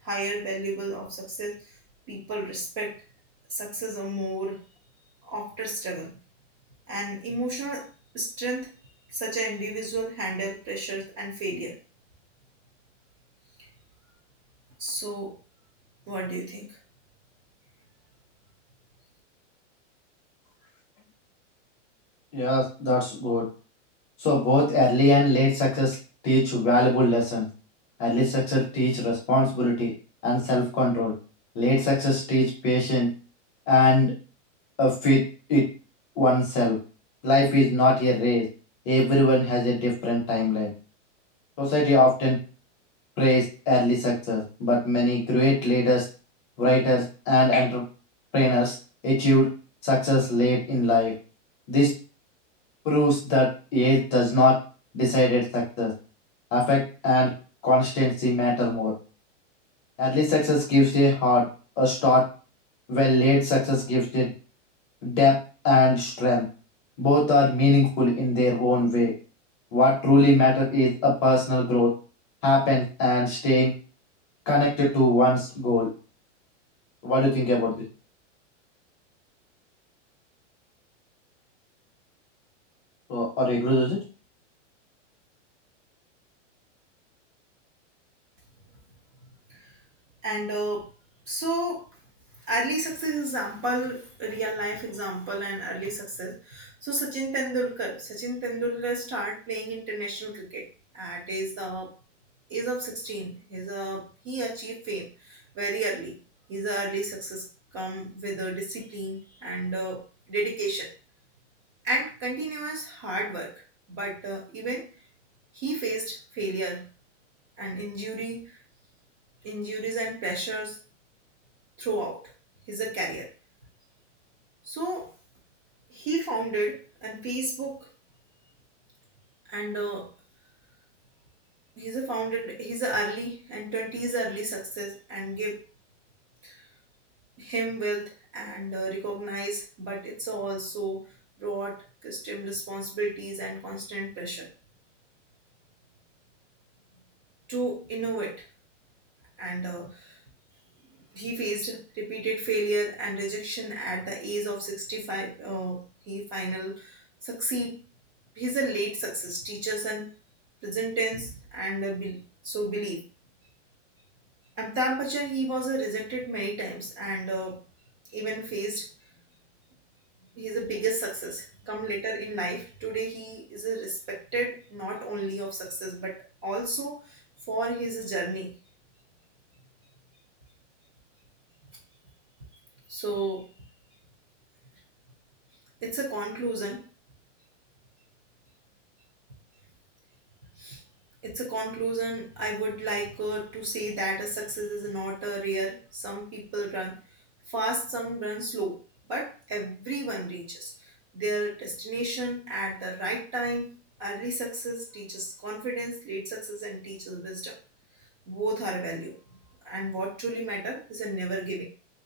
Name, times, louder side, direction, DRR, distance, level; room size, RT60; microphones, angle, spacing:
voice 1, 0.0-1.6 2.1-3.0 3.5-4.6 5.2-6.1 6.9-8.7 9.1-11.8 14.8-15.3 16.1-16.8 89.5-89.6 90.2-90.8 91.3-91.9 92.5-100.7 100.9-101.9 102.5-106.1 106.5-107.4 107.7-110.0 110.3-110.9 111.8-113.6 113.9-114.9 115.5-116.8 117.6-118.6 119.4-120.8 121.8-122.2 122.7-123.3 124.6-125.1 125.9-127.9 129.5-130.1 131.8-135.6 136.4-136.6 137.4-141.1 141.4-144.5 147.5-148.4 149.4-150.2 151.1-157.8 158.4-160.1 160.6-163.0 164.6-167.6 168.1-168.9 170.4-177.2 177.5-178.5 182.9-183.4 185.8-186.9 190.6-190.8 191.2-197.0 197.5-198.8 199.1-207.5 208.3-209.1 209.6-211.6, right 2 dB, 25° right, -3 dB, 0.7 m, -32 dB
voice 2, 22.3-23.5 24.2-26.0 26.2-27.5 28.0-29.9 30.2-31.1 31.5-33.1 33.7-34.1 34.8-35.7 36.2-36.8 37.2-38.5 38.9-40.7 41.6-42.4 43.2-46.0 46.6-47.8 48.3-48.7 49.0-49.5 49.8-51.1 51.7-51.9 52.8-54.6 54.9-55.9 56.5-57.3 57.6-58.9 60.0-61.5 61.8-62.2 62.9-64.3 65.0-65.4 65.6-66.5 67.0-69.1 69.7-71.9 72.4-73.7 74.5-75.9 77.0-77.7 83.1-84.0, left 1 dB, 25° left, -3 dB, 0.7 m, -21 dB
3.3 x 2.6 x 2.6 m, 0.35 s
supercardioid pair, 175°, 37 cm